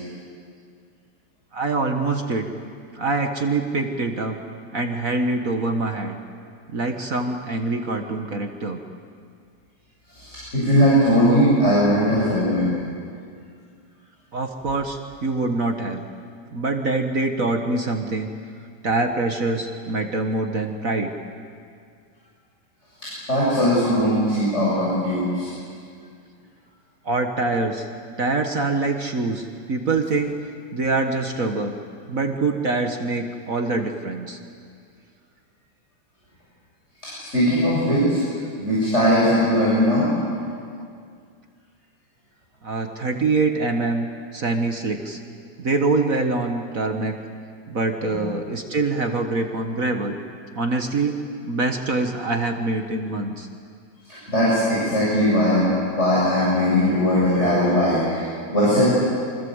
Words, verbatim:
I almost did. I actually picked it up and held it over my head, like some angry cartoon character. If you had told me, I wouldn't have felt it. Of course, you would not have. But that day taught me something. Tire pressures matter more than pride. Thanks us to don't see our games. Or tires. Tires are like shoes. People think they are just rubber, but good tires make all the difference. Speaking of which, which tires are you running now? Uh, thirty-eight millimeter semi slicks. They roll well on tarmac, but uh, still have a grip on gravel. Honestly, best choice I have made in months. That's exactly why, why I am leaning toward the gravel bike. Versa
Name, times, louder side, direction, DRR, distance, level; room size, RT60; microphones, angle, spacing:
voice 1, 1.5-2.5 2.9-4.4 4.7-6.2 6.7-8.8 14.3-16.1 16.5-18.3 18.8-21.2 27.1-27.9 28.2-30.3 30.7-31.7 32.1-34.4 42.6-44.1 44.3-45.2 45.6-47.2 47.7-50.2 50.6-51.2 51.4-53.5, right 3 dB, 50° right, 4 dB, 1.8 m, -24 dB
voice 2, 10.1-12.6 23.0-25.5 37.3-38.2 38.6-40.1 48.1-48.2 54.0-58.8, equal, 35° left, -8 dB, 8.4 m, -19 dB
28.5 x 25.5 x 8.1 m, 2.2 s
omnidirectional pair, 2.0 m